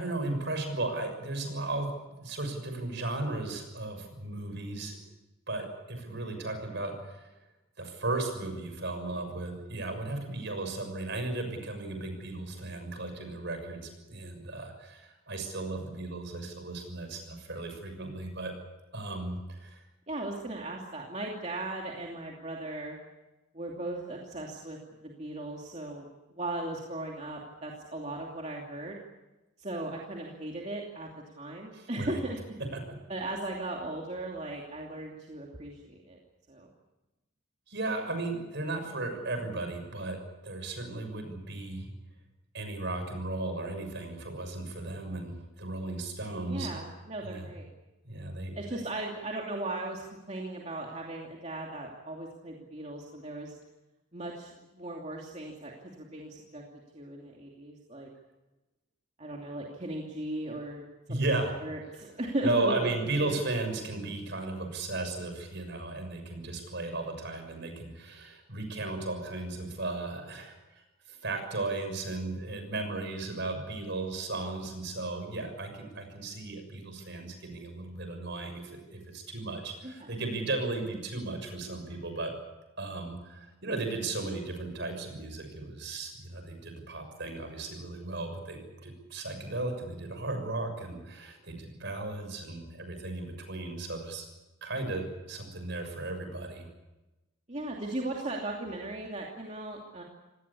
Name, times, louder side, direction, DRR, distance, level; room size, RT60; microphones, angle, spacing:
voice 1, 0.0-1.9 2.2-5.0 5.5-7.3 7.8-18.5 18.9-19.8 31.7-32.1 32.7-32.8 37.7-40.2 40.4-41.9 42.5-46.8 47.2-47.5 48.0-48.8 61.1-61.5 62.4-70.8 71.1-82.3 82.8-94.3 94.6-96.7, right 2 dB, 55° right, 6 dB, 6.6 m, -35 dB
voice 2, 20.1-23.0 23.5-29.0 29.6-31.1 31.4-32.4 33.1-36.2 36.5-36.7 46.4-47.7 48.5-53.5 54.1-56.6 56.9-58.1 59.2-60.8 61.1-62.9 63.2-63.3 79.8-80.2 97.5-100.0, right 2 dB, 30° right, -1 dB, 2.8 m, -37 dB
27.0 x 18.5 x 8.6 m, 1.0 s
head